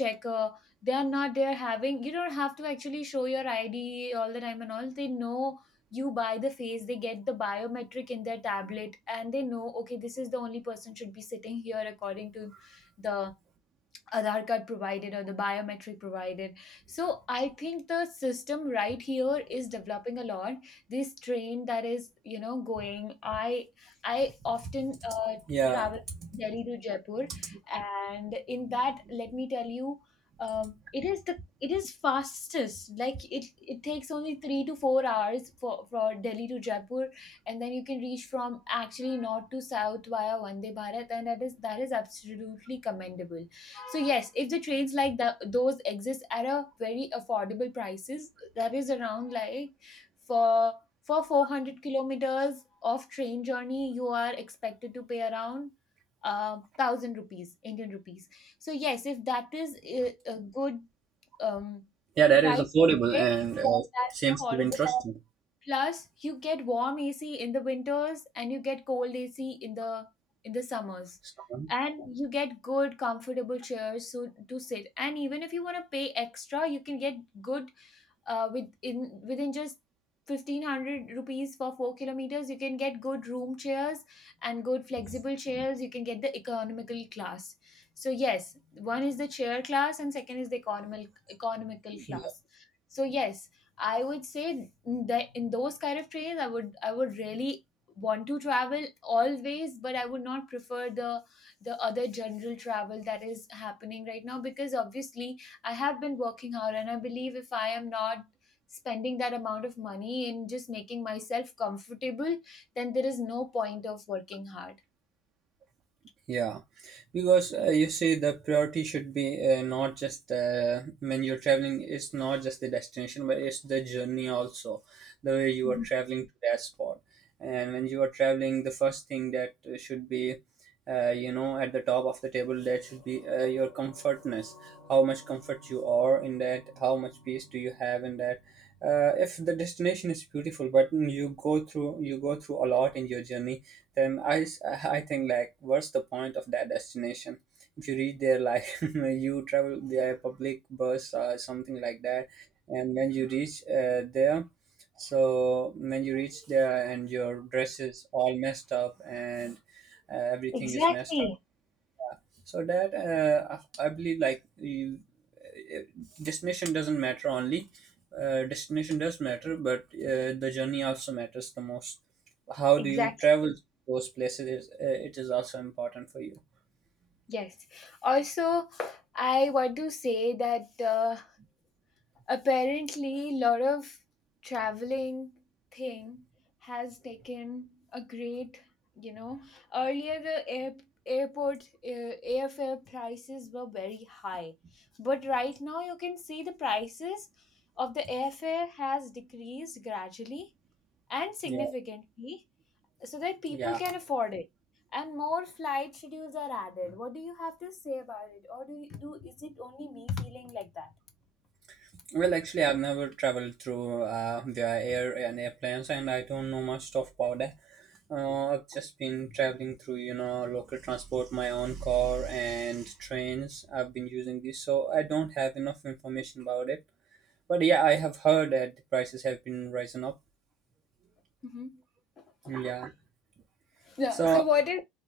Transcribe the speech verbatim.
checker. They are not there having, you don't have to actually show your ID all the time and all. They know you by the face. They get the biometric in their tablet, and they know, okay, this is the only person should be sitting here according to the Aadhaar card provided or the biometric provided. So I think the system right here is developing a lot. This train that is, you know, going. I I often uh, Yeah. travel from Delhi to Jaipur, and in that, let me tell you, um, it is the it is fastest. Like it it takes only three to four hours for for Delhi to Jaipur, and then you can reach from actually north to south via Vande Bharat, and that is that is absolutely commendable. So yes, if the trains like that those exist at a very affordable prices, that is around like for for four hundred kilometers of train journey, you are expected to pay around uh, thousand rupees, Indian rupees. So yes, if that is a, a good um, Yeah, that is price affordable point, and uh, yes, that's seems to be affordable. interesting. Plus, you get warm A C in the winters and you get cold A C in the in the summers. And you get good comfortable chairs so to sit. And even if you want to pay extra, you can get good uh within within just fifteen hundred rupees for four kilometers. You can get good room chairs and good flexible chairs. You can get the economical class. So yes, one is the chair class and second is the economical economical Yeah. class. So yes, I would say that in those kind of trains, I would I would really want to travel always, but I would not prefer the the other general travel that is happening right now, because obviously I have been working hard, and I believe if I am not spending that amount of money in just making myself comfortable, then there is no point of working hard. Yeah, because uh, you see, the priority should be uh, not just uh, when you're traveling, it's not just the destination, but it's the journey also, the way you are Mhm. traveling to that spot. And when you are traveling, the first thing that uh, should be, uh, you know, at the top of the table, that should be uh, your comfortness. How much comfort you are in that, how much peace do you have in that. Uh, if the destination is beautiful, but you go through you go through a lot in your journey, then I, s- I think like what's the point of that destination if you reach there like you travel via public bus or something like that, and when you reach uh, there, so when you reach there and your dress is all messed up and uh, everything is messed up, Exactly. so that uh, I believe like you, uh, destination doesn't matter only. Uh, destination does matter, but uh, the journey also matters the most. How do you Exactly. travel to those places is uh, it is also important for you. Yes. Also, I want to say that uh, apparently a lot of traveling thing has taken a great, you know, earlier the air, airport uh, airfare prices were very high, but right now you can see the prices of the airfare has decreased gradually and Yeah, significantly, so that people yeah. can afford it, and more flight schedules are added. What do you have to say about it, or do you do is it only me feeling like that? Well, actually, I've never traveled through uh, via air and airplanes, and I don't know much stuff about that. Uh, I've just been traveling through, you know, local transport, my own car and trains. I've been using this, so I don't have enough information about it. But yeah, I have heard that the prices have been rising up. Hmm. Yeah. Yeah, so So what is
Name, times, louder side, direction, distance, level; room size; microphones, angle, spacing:
voice 1, 0.0-5.6 5.9-13.3 14.1-25.4 25.7-26.0 26.3-30.0 30.4-31.4 31.6-50.8 51.1-55.7 56.2-60.9 61.4-61.8 62.4-62.6 63.1-63.2 63.9-64.1 64.4-64.8 65.6-70.1 70.4-71.2 71.7-79.7 80.3-91.1 91.4-92.3 92.9-93.4 93.8-97.6 98.0-108.2 108.8-114.7 125.6-125.9 160.5-161.4 172.8-173.1 177.3-181.3 182.3-184.0 184.4-185.3 185.7-186.2 186.6-188.6 189.0-194.5 195.0-197.2 197.8-200.5 201.1-202.4 203.0-204.4 204.9-210.9 218.3-218.4 231.4-231.8 232.4-232.5 233.9-234.8, left 3 dB, 30° left, 0.8 m, -33 dB
voice 2, 25.5-25.9 26.2-26.5 62.2-63.9 64.1-65.1 71.5-71.7 92.1-92.3 116.3-147.4 147.8-154.4 155.0-161.3 162.0-162.2 162.5-165.0 165.4-171.9 172.5-173.5 173.9-176.3 201.5-201.7 203.5-203.8 211.8-226.8 227.5-230.1 232.5-232.9 234.2-234.4, right 7 dB, 35° right, 0.5 m, -30 dB
sound 1, 132.4-141.0 141.3-141.4, left 2 dB, 80° left, 1.6 m, -55 dB
2.5 x 2.1 x 3.2 m
supercardioid pair, 125°, 0 cm